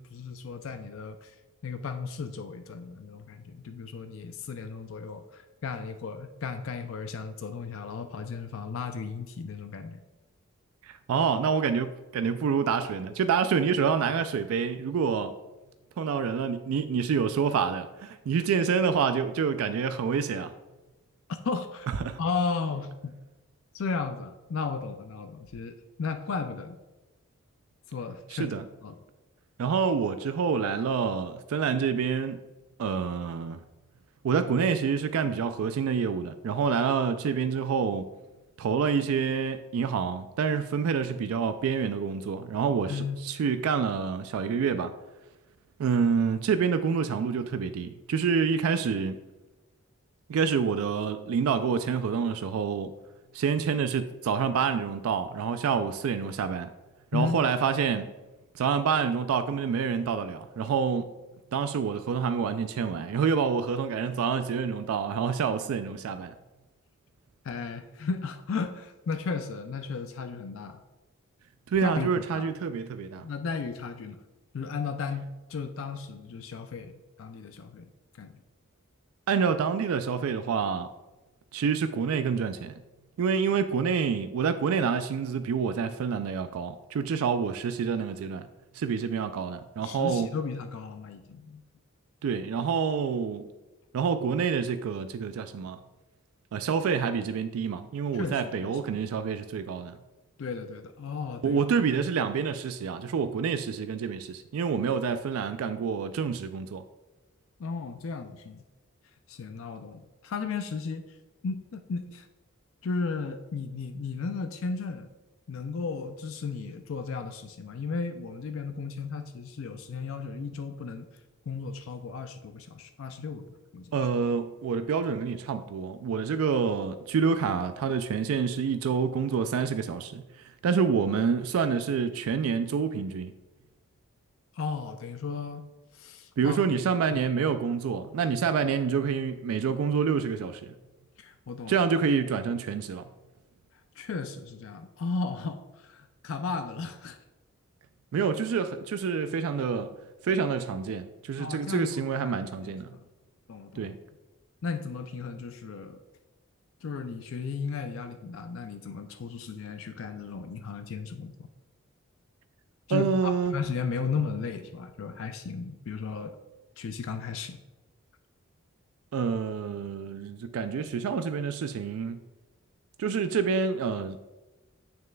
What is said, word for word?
不是说在你的那个办公室周围转的那种感觉。就比如说你四点钟左右干了一会儿，干干一会儿想走动一下，然后跑健身房拉这个引体那种感觉。哦，那我感觉感觉不如打水呢。就打水，你手上拿个水杯，如果碰到人了，你你你是有说法的。你去健身的话就，就感觉很危险啊。哦，这样子，那我懂了，那我懂了。其实那怪不得做是的啊。然后我之后来了芬兰这边，呃，我在国内其实是干比较核心的业务的，然后来了这边之后投了一些银行，但是分配的是比较边缘的工作，然后我是去干了小一个月吧。嗯，这边的工作强度就特别低，就是一开始，一开始我的领导给我签合同的时候，先签的是早上八点钟到，然后下午四点钟下班，然后后来发现早上八点钟到根本就没人到得了，然后当时我的合同还没完全签完，然后又把我合同改成早上九点钟到，然后下午四点钟下班。哎，那确实，那确实差距很大。对呀、啊，就是差距特别特别大。那待遇差距呢？就是按照单，就是当时就是消费当地的消费感觉。按照当地的消费的话，其实是国内更赚钱，因为因为国内我在国内拿的薪资比我在芬兰的要高，就至少我实习的那个阶段是比这边要高的。然后实习都比他高了嘛已经。对，然后然后国内的这个这个叫什么？呃，消费还比这边低嘛，因为我在北欧肯定消费是最高的。对的，对的，哦，我我对比的是两边的实习啊，就是我国内实习跟这边实习，因为我没有在芬兰干过正职工作。哦，这样子是吗？行，那我懂了。他这边实习，嗯，那那就是你你你那个签证能够支持你做这样的实习吗？因为我们这边的工签它其实是有时间要求，一周不能工作超过二十多个小时，二十六个。呃，我的标准跟你差不多。我的这个居留卡，它的权限是一周工作三十个小时，但是我们算的是全年周平均。哦，等于说，比如说你上半年没有工作，哦、那你下半年你就可以每周工作六十个小时。我懂。这样就可以转成全职了。确实是这样。哦，卡 bug 了。没有，就是很就是非常的非常的常见，就是这个、哦、这, 这个行为还蛮常见的。对，那你怎么平衡？就是就是你学习应该也压力很大，那你怎么抽出时间去干这种银行的兼职工作？就是一段时间没有那么累是吧？就还行。比如说学期刚开始，呃，感觉学校这边的事情，就是这边呃，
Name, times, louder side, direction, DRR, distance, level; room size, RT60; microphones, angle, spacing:
voice 1, 0.0-1.4 1.6-10.0 21.3-21.9 22.2-23.2 23.7-26.8 27.9-28.5 28.8-28.9 42.8-43.2 57.1-57.4 67.4-70.8 71.8-72.5 73.2-74.2 74.5-77.9 78.2-78.4 89.8-91.6 98.1-99.0 100.4-101.6 107.6-108.6 109.3-111.0 111.4-112.3 112.8-115.1 115.5-121.1 121.5-123.5 123.7-124.0 134.5-136.6 137.1-137.2 141.2-141.9 144.0-147.2 151.4-153.0 153.5-154.0 154.6-156.0 156.8-161.3 162.9-166.4 166.8-167.6, left 5 dB, 75° left, 8 dB, 0.4 m, -35 dB
voice 2, 10.8-15.3 16.0-20.5 22.0-22.2 28.3-28.6 29.6-32.4 32.8-33.6 34.2-38.1 38.6-44.9 45.8-49.2 50.3-52.9 53.3-56.7 57.1-58.1 58.5-61.1 61.5-66.3 71.7-73.2 79.3-80.9 81.5-82.7 83.2-88.5 88.7-90.3 92.2-93.5 93.9-95.8 96.5-99.9 101.4-106.8 123.9-133.3 136.4-140.7 141.7-143.0 148.1-150.0 150.2-152.9 153.8-153.9 162.9-163.5 169.1-172.2 173.0-174.2, right 6 dB, 90° right, 10 dB, 0.3 m, -27 dB
8.8 x 6.4 x 2.2 m, 1.1 s
head